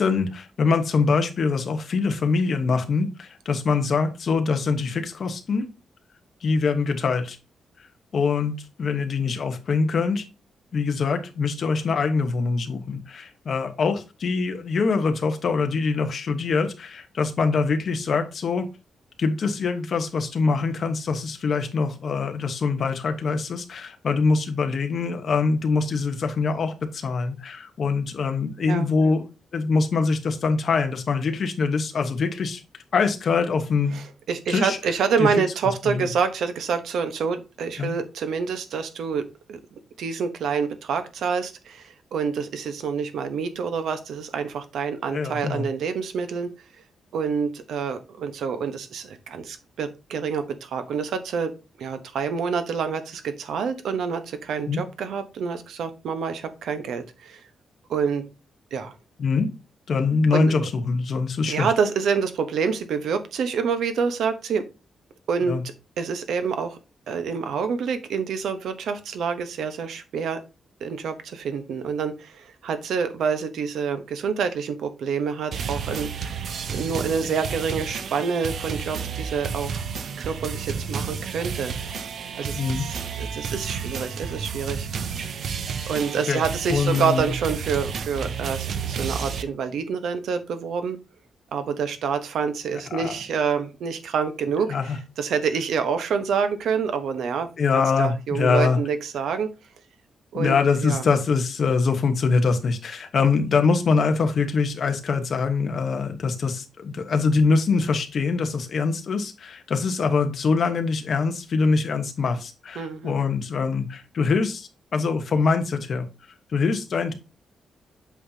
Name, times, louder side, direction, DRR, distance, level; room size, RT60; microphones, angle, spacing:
voice 1, 0.0-5.7 6.4-7.4 7.8-7.9 8.1-10.3 10.7-18.7 19.2-29.2 29.5-32.6 32.9-34.0 34.5-34.8 35.2-35.3 35.8-36.1 37.8-37.9 45.1-45.7 54.7-54.8 59.2-59.5 59.9-61.7 65.5-65.6 82.5-82.8 86.3-86.4 86.7-87.3 92.9-93.2 94.7-95.0 97.6-98.8 100.3-116.1 116.5-117.1, left 4 dB, 45° left, 6 dB, 1.1 m, -24 dB
voice 2, 33.9-39.6 40.0-46.5 47.1-51.5 51.8-57.4 57.9-58.3 58.7-58.9 60.3-60.7 61.5-64.6 65.3-65.6 66.0-66.8 67.1-70.4 70.8-79.8 80.2-81.7 82.4-84.9 85.9-91.0 91.5-94.7 95.2-97.5 97.7-99.5 100.3-100.6 100.8-101.0 112.8-113.2, right 6 dB, 75° right, 9 dB, 1.0 m, -27 dB
sound 1, 75.5-89.4, right 6 dB, 55° right, 0.6 m, -31 dB
8.3 x 5.7 x 2.8 m, 0.30 s
wide cardioid pair, 175°, 0 cm